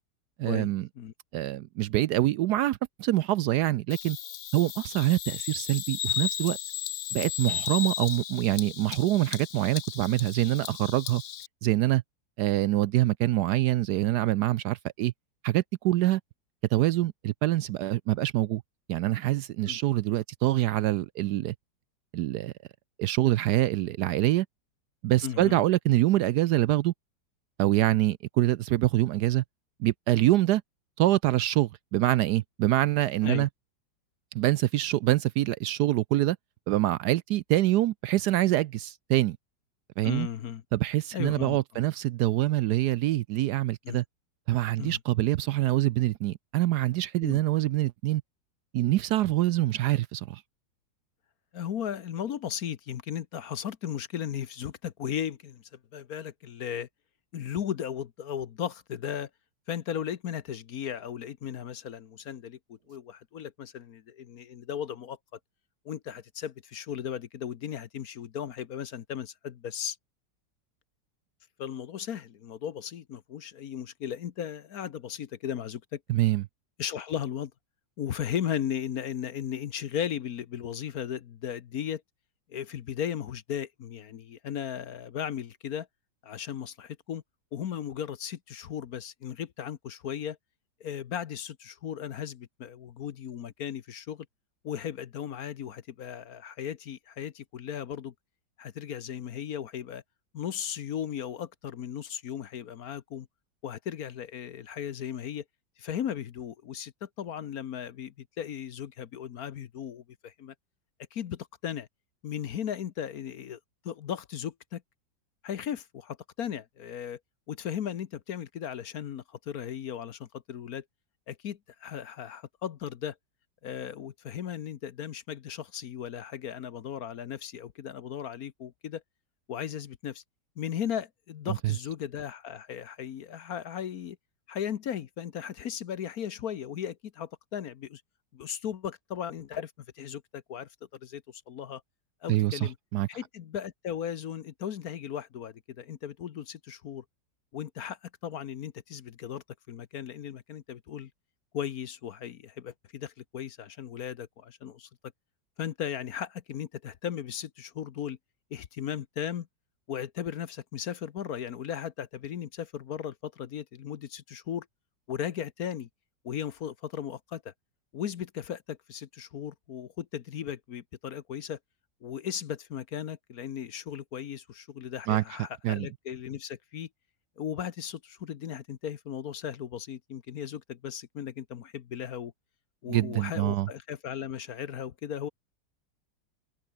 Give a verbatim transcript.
آمم، كويس، إمم. آآ مش بعيد أوي ومعاها في نفس المحافظة يعني، لكن هو مأثّر عليها تأثير سلبي وفي نفس الوقت بقت مُحرَمة أو م يعني محرومة من حاجات معيّنة كنت باعملها، زي إن أنا أخرّجها، زي إن أنا آآ نودّيها مكان معيّن، زي إن أنا أعمل معاها مش عارفة إيه، الحاجات دي كلّها كتوازن الbalance بقى ما بقاش موجود، يعني أنا حاسس إن إمم. الشغل دلوقتي طاغي على ال ال ال الشغل الحياة ال العائلية، بس بارجع اهم. أقول لك إن اليوم الأجازة اللي باخده أو يعني كل تلات أسابيع باخد يوم أجازة، بيبقى اليوم ده ضاغط على الشغل، بمعنى إيه؟ بمعنى إن أيوه. أنا بانسى فيه الش بانسى فيه ال الشغل وكل ده، بابقى مع عيلتي، تاني يوم باحس إن أنا عايز أأجّز تاني، أنت فاهمني؟ اهم. فباحس إن أيوه أنا فاهمك باقعد في آه. نفس الدوّامة اللي هي ليه، ليه أعمل إمم. كده؟ فما عنديش إمم. قابلية بصراحة إن أنا أوازن بين الاتنين، أنا ما عنديش حِتّة إن إمم. أنا أوازن بين الاتنين، نِفْسي أعرف أوازن ومش عارف بصراحة. هو الموضوع بسيط، يمكن أنت حصرت المشكلة إن هي في زوجتك وهي يمكن اللي مسببة لك ال الload أو الض أو الضغط ده، فأنت لو لقيت منها تشجيع أو لقيت منها مثلًا مساندة ليك وتقول وهتقول لك مثلًا إن ده إن إن ده وضع مؤقت وأنت هتتثبت في الشغل ده بعد كده والدنيا هتمشي والدوام هيبقى مثلًا تمن ساعات بس. فالموضوع سهل، الموضوع بسيط ما فيهوش أي مشكلة، أنت قعدة بسيطة كده مع زوجتك تمام. اشرح لها الوضع، وفهّمها إن إن إن إن انشغالي بال بالوظيفة د د ديّة آآ في البداية ما هوش دائم، يعني أنا باعمل كده عشان مصلحتكم، وهُم مجرد ست شهور بس، إن غِبت عنكم شوية آآ بعد الست شهور أنا هاثبت م وجودي ومكاني في الشغل، وهيبقى الدوام عادي، وهتبقى حياتي حياتي كلّها برضُك هترجع زي ما هي، وهيبقى نُص يومي أو أكتر من نُص يومي هيبقى معاكم، وهترجع ل آآ الحياة زي ما هي. تفهّمها بهدوء، والستات طبعًا لمّا ب بتلاقي زوجها بيقعد معاها بهدوء وبيفهّمها، أكيد بتقتنع، من هنا أنت آآ ض ضغط زوجتك هيخف وهتقتنع آآ وتفهّمها إن أنت بتعمل كده علشان خاطرها هي وعلشان خاطر الولاد، أكيد ه ه هتقدّر ده آآ وتفهّمها إن أنت ده مش مجد شخصي ولا حاجة أنا بادوّر على نَفْسي أو كده، أنا بادوّر عليكم وكده وعايز أثبت نَفْسي، من هنا ضغط ممتاز. الزوجة ده ح ح حي ح حي هينتهي، فأنت هتحس بأريحية شوية، وهي أكيد هتقتنع بأس بأسلوبك طبعًا أنت عارف مفاتيح زوجتك وعارف تقدر إزاي توصل لها أو أيوه صح، تكلمها. معاك حق. حتّة بقى التوازن، التوازن ده هييجي لوحده بعد كده، أنت بتقول دول ست شهور، وأنت حقك طبعًا إن أنت تثبت جدارتك في المكان، لإن المكان أنت بتقول كويس وهي هيبقى في دخل كويس عشان ولادك وعشان أسرتك، فأنت يعني حقك إن أنت تهتم بالست شهور دول اهتمام تام، واعتبر نفسك مسافر برّه، يعني قُل لها حتى اعتبريني مسافر برّه الفترة ديّة لمدة ست شهور وراجع تاني، وهي مف فترة مؤقتة، واثبت كفاءتك في الست شهور وخُد تدريبك ب بطريقة كويسة، واثبت في مكانك، لإن الشغل كويس والشغل ده معاك حق هيحقق فعلًا. لك اللي نِفْسك فيه، وبعد الست شهور الدنيا هتنتهي، فالموضوع سهل وبسيط، يمكن هي زوجتك بس إكمنّك أنت مُحِب لها و و جدًا، وح وخ آه. خايف على مشاعرها وكده هو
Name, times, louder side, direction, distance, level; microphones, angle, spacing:
voice 1, 0.4-0.9 1.3-4.2 4.5-6.6 7.1-11.2 11.6-12.0 12.4-15.1 15.4-16.2 16.7-18.6 18.9-21.5 22.1-22.5 23.0-24.5 25.0-26.9 27.6-29.4 29.8-30.6 31.0-33.5 34.3-36.4 36.7-39.4 40.0-40.3 40.7-44.0 44.5-48.2 48.7-50.4 76.1-76.4 131.5-131.7 142.3-143.1 175.1-175.2 175.6-175.9 182.9-183.7, right 15 dB, 75° right, 1.0 m, -25 dB
Bird vocalization bird call bird song, 3.9-11.5, left 11 dB, 80° left, 0.6 m, -35 dB
voice 2, 25.2-25.6 33.2-33.5 40.0-40.6 41.1-41.6 43.8-44.0 44.8-45.0 47.2-47.4 51.5-56.9 57.3-59.3 59.7-65.2 65.8-70.0 71.6-76.0 76.8-77.5 78.0-82.0 82.5-85.9 86.2-87.2 87.5-90.4 90.8-94.3 94.6-98.1 98.6-100.0 100.3-103.3 103.6-105.4 105.8-110.5 111.1-111.9 112.2-113.6 113.8-114.8 115.4-117.2 117.5-120.8 121.3-123.1 123.6-129.0 129.5-130.2 130.6-134.2 134.5-138.0 138.3-140.7 141.0-141.8 142.2-142.7 143.1-147.0 147.5-151.1 151.5-154.9 155.6-158.2 158.5-159.5 159.9-164.7 165.1-165.9 166.2-167.5 167.9-171.6 172.0-176.9 177.4-182.3 182.8-185.3, left 9 dB, 60° left, 1.3 m, -36 dB
omnidirectional pair, 2.0 m